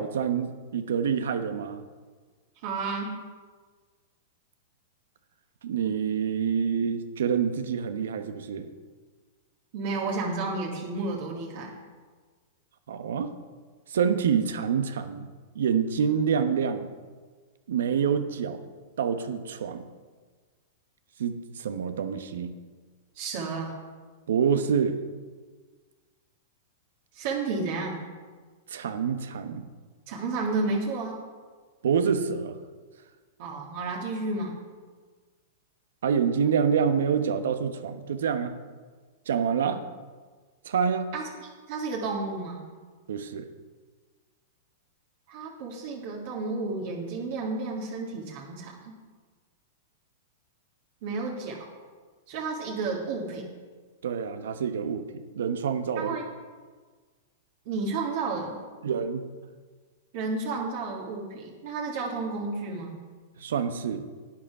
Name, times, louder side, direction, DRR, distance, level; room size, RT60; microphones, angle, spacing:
voice 1, 0.0-1.8 5.6-8.7 12.9-13.3 13.9-15.3 15.5-16.9 17.7-18.6 19.0-19.9 21.2-22.5 24.3-25.0 28.7-29.7 31.8-32.6 36.0-38.5 39.3-39.8 40.6-41.1 43.1-43.5 54.0-56.2 58.8-59.3 63.4-64.0, right 7 dB, 75° right, 9 dB, 0.9 m, -27 dB
voice 2, 2.6-3.2 9.7-11.7 23.2-23.7 27.1-28.0 30.1-31.2 33.4-34.6 41.1-42.7 45.3-49.0 51.0-51.6 52.3-53.4 56.0-56.2 57.7-58.5 60.1-63.0, right 3 dB, 60° right, -1 dB, 2.0 m, -31 dB
12.0 x 8.8 x 4.8 m, 1.5 s
hypercardioid pair, 115°, 0 cm